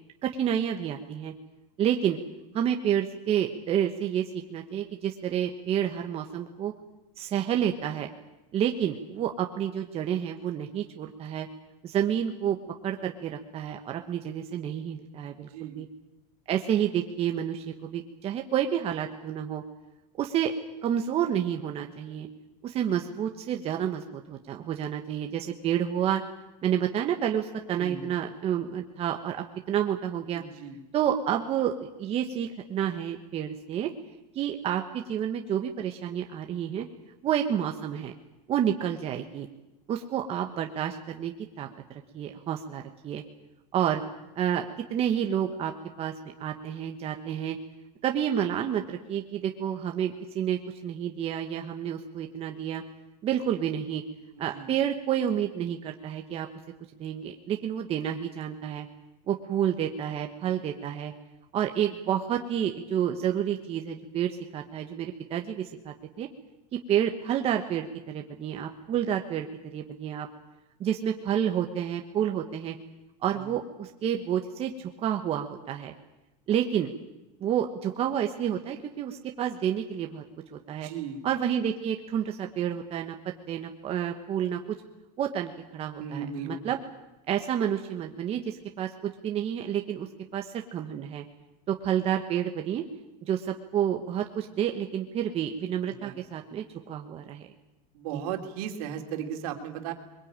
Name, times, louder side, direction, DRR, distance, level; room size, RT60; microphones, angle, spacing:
voice 1, 0.2-1.3 1.8-2.2 2.5-6.7 7.2-8.1 8.5-11.5 11.8-12.6 12.8-15.9 16.5-19.6 20.2-20.5 20.8-22.3 22.6-26.2 26.6-30.4 30.9-33.9 34.3-36.8 37.2-38.1 38.5-39.5 39.9-41.7 42.1-43.2 43.7-44.0 44.4-45.7 46.0-46.1 46.4-47.6 48.0-52.8 53.2-54.0 54.4-56.5 57.0-58.9 59.3-61.1 61.5-66.3 66.7-69.5 69.7-70.3 70.8-72.8 73.2-75.9 76.5-76.9 77.4-80.2 80.5-80.9 81.2-83.2 83.5-84.8 85.2-86.8 87.3-90.1 90.3-91.2 91.7-92.8 93.3-97.5 98.1-98.2, right 9 dB, 30° right, 4 dB, 1.3 m, -29 dB
voice 2, 27.7-28.0 30.3-30.8 54.5-54.7 73.4-73.5 80.7-81.2 86.0-86.7 96.0-96.2 97.9-99.9, right 8 dB, 70° right, 5 dB, 3.2 m, -36 dB
22.0 x 22.0 x 8.9 m, 0.99 s
supercardioid pair, 150°, 20 cm